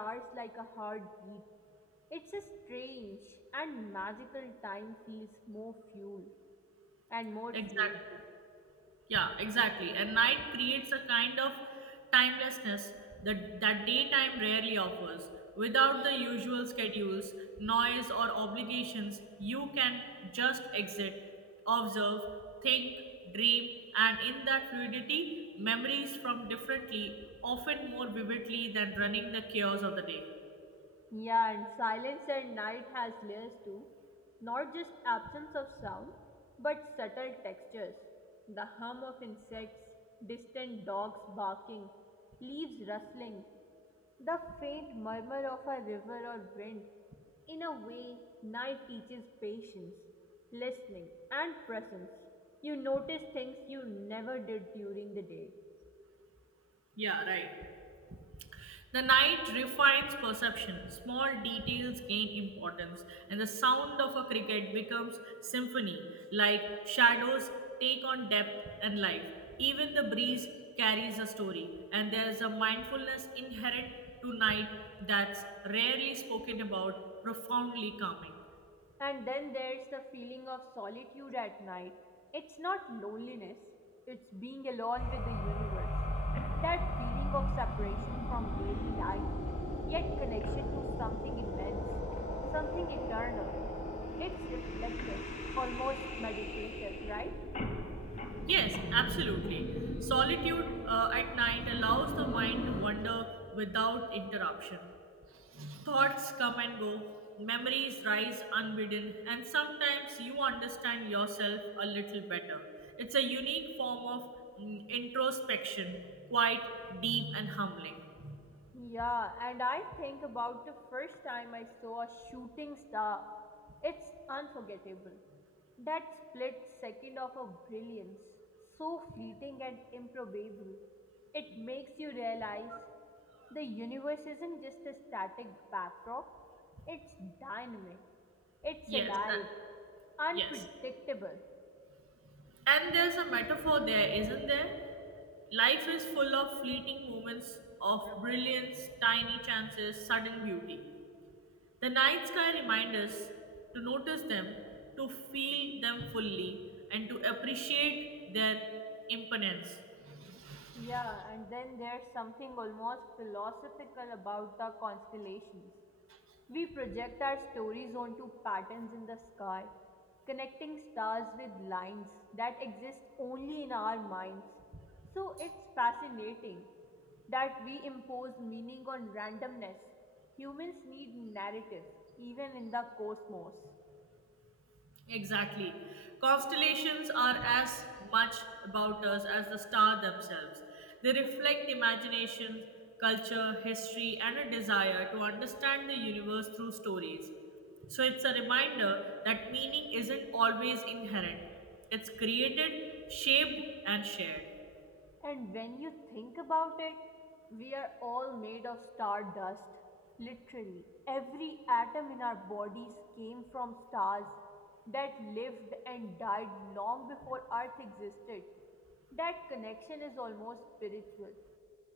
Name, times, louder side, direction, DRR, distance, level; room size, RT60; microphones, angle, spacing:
voice 1, 0.0-1.4 2.1-6.3 7.1-8.0 31.1-33.9 34.4-36.1 36.6-38.0 38.5-39.7 40.2-41.9 42.4-43.5 44.2-46.8 47.5-49.9 50.5-52.1 52.6-55.5 79.0-81.9 82.3-83.6 84.1-85.9 86.6-89.2 89.9-91.8 92.5-93.6 94.2-95.2 95.6-97.3 118.7-123.3 123.8-124.0 124.3-125.2 125.8-126.1 126.3-128.2 128.8-130.8 131.3-132.7 133.5-136.3 136.9-138.0 138.6-139.5 140.2-141.4 160.7-165.7 166.5-169.7 170.3-172.1 172.3-174.4 175.1-176.7 177.3-179.8 180.4-181.8 182.2-183.5 205.2-207.0 207.5-209.6 210.2-214.3 214.9-218.4 219.1-221.3, left 1 dB, 10° left, 10 dB, 1.2 m, -40 dB
voice 2, 7.5-8.2 9.1-12.9 13.2-15.2 15.6-17.3 17.6-21.1 21.7-22.2 22.6-23.0 23.2-25.3 25.6-27.1 27.4-30.2 57.0-57.5 58.5-66.0 66.3-67.5 67.8-68.5 68.8-69.3 69.6-70.5 70.8-73.9 74.2-74.7 75.0-75.3 75.6-76.9 77.2-78.3 98.4-99.6 100.0-103.3 103.5-104.8 105.5-107.0 107.4-112.6 113.0-114.2 114.6-116.0 116.3-118.4 138.9-139.4 140.4-140.5 142.6-144.7 145.5-147.5 147.8-150.8 151.8-153.2 153.7-154.6 155.0-156.6 156.9-158.0 158.3-158.6 159.1-159.7 160.0-161.0 175.4-175.6 185.1-192.6 193.0-197.3 197.9-201.4 201.9-202.8 203.1-204.4, right 5 dB, 85° right, 9 dB, 2.1 m, -33 dB
sound 1, 85.0-102.9, equal, 35° left, 3.1 m, -37 dB
26.5 x 25.0 x 8.3 m, 2.8 s
head